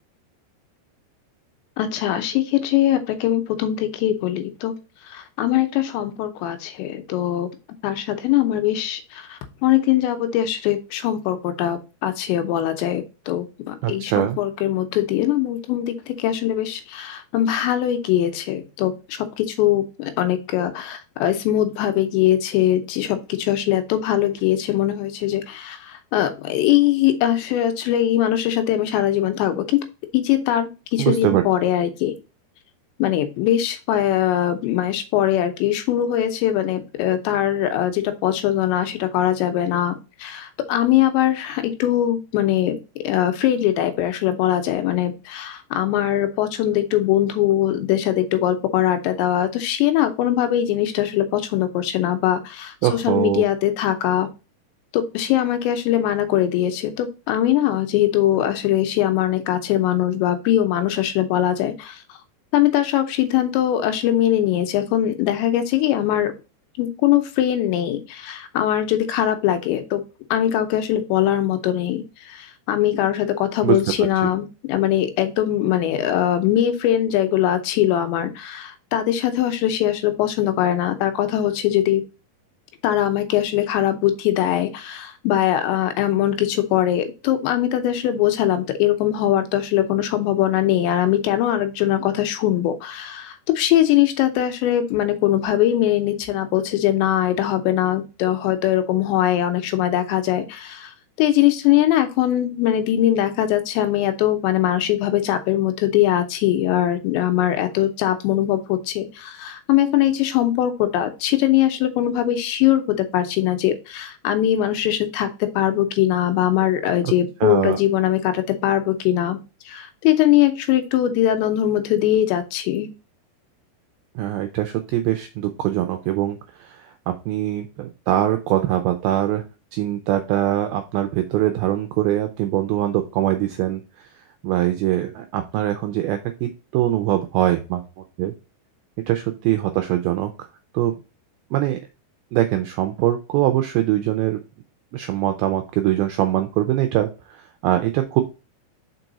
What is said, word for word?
আচ্ছা, সেক্ষেত্রে আপনাকে আমি প্রথম থেকেই বলি। তো আমার একটা সম্পর্ক আছে। তো তার সাথে না আমার বেশ অনেকদিন যাবতই আসলে সম্পর্কটা আছে বলা যায়। তো আ এই আচ্ছা, সম্পর্কের মধ্য দিয়ে না প্রথম দিক থেকে আসলে বেশ ভালোই গিয়েছে। তো সবকিছু অনেক আ আ স্মুথ ভাবে গিয়েছে। যে সবকিছু আসলে এত ভালো গিয়েছে মনে হয়েছে যে আ এই আস আসলে এই মানুষের সাথে আমি সারা জীবন থাকবো। কিন্তু এই যে তার বুঝতে কিছুদিন পারছি। পরে আরকি মানে বেশ কয়া মাস পরে আরকি শুরু হয়েছে মানে আ তার আ যেটা পছন্দ না সেটা করা যাবে না। তো আমি আবার একটু মানে আ ফ্রেন্ডলি টাইপের আসলে বলা যায়। মানে আমার পছন্দ একটু বন্ধুদের সাথে একটু গল্প করা, আড্ডা দেওয়া। তো সে না কোনোভাবেই এই জিনিসটা আসলে পছন্দ করছে না বা সোশ্যাল ওহহো! মিডিয়াতে থাকা। তো সে আমাকে আসলে মানা করে দিয়েছে। তো আমি না যেহেতু আসলে সে আমার অনেক কাছের মানুষ বা প্রিয় মানুষ আসলে বলা যায়। আমি তার সব সিদ্ধান্ত আসলে মেনে নিয়েছি। এখন দেখা গেছে কি আমার কোনো ফ্রেন্ড নেই। আমার যদি খারাপ লাগে তো আমি কাউকে আসলে বলার মতো নেই। আমি কারো সাথে কথা বুঝতে বলছি না। পারছি। আ মানে একদম মানে আ মেয়ে ফ্রেন্ড যেগুলা ছিল আমার, তাদের সাথেও আসলে সে আসলে পছন্দ করে না। তার কথা হচ্ছে যদি তারা আমাকে আসলে খারাপ বুদ্ধি দেয় বা আ এমন কিছু করে। তো আমি তাদের আসলে বোঝালাম তো এরকম হওয়ার তো আসলে কোনো সম্ভাবনা নেই। আর আমি কেন আরেকজনের কথা শুনবো? তো সে জিনিসটাতে আসলে মানে কোনোভাবেই মেনে নিচ্ছে না। বলছে যে, "না এটা হবে না। তো হয়তো এরকম হয়, অনেক সময় দেখা যায়।" তো এই জিনিসটা নিয়ে না এখন মানে দিন, দিন দেখা যাচ্ছে আমি এত মানে মানসিকভাবে চাপের মধ্য দিয়ে আছি। আর আমার এত চাপ অনুভব হচ্ছে। আমি এখন এই যে সম্পর্কটা সেটা নিয়ে আসলে কোনোভাবেই সিউর হতে পারছি না যে আমি এই মানুষের সাথে থাকতে পারবো কিনা বা আমার আ যে আচ্ছা, পুরোটা জীবন আমি কাটাতে পারবো কিনা। তো এটা নিয়ে আসলে একটু দ্বিধাদ্বন্দ্বের মধ্য দিয়েই যাচ্ছি। আ এটা সত্যিই বেশ দুঃখজনক এবং আপনি আ তার কথা বা তার চিন্তাটা আপনার ভেতরে ধারণ করে আপনি বন্ধু-বান্ধব কমায় দিছেন বা এই যে আপনার এখন যে একাকিত্ব অনুভব হয় মাঝেমধ্যে, এটা সত্যিই হতাশাজনক। তো মানে দেখেন সম্পর্ক অবশ্যই দুই জনের স মতামতকে দুই জন সম্মান করবেন এটা আ এটা খুব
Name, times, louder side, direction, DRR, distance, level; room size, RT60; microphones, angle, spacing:
voice 1, 1.8-4.7 5.1-7.5 7.8-29.9 30.1-32.1 33.0-42.8 43.0-54.3 54.9-62.0 62.5-66.3 66.8-70.0 70.3-82.0 82.8-115.3 115.5-119.4 119.7-122.9, left 12 dB, 90° left, 8 dB, 3.1 m, -21 dB
voice 2, 13.8-14.4 31.0-31.4 52.8-53.4 73.6-73.8 117.4-117.8 124.2-129.4 129.7-134.1 134.4-137.8 138.2-138.3 139.1-140.3 140.7-141.0 141.5-141.8 142.3-144.4 144.9-148.2, right 13 dB, 85° right, 7 dB, 2.1 m, -22 dB
5.9 x 4.6 x 3.9 m, 0.30 s
omnidirectional pair, 5.0 m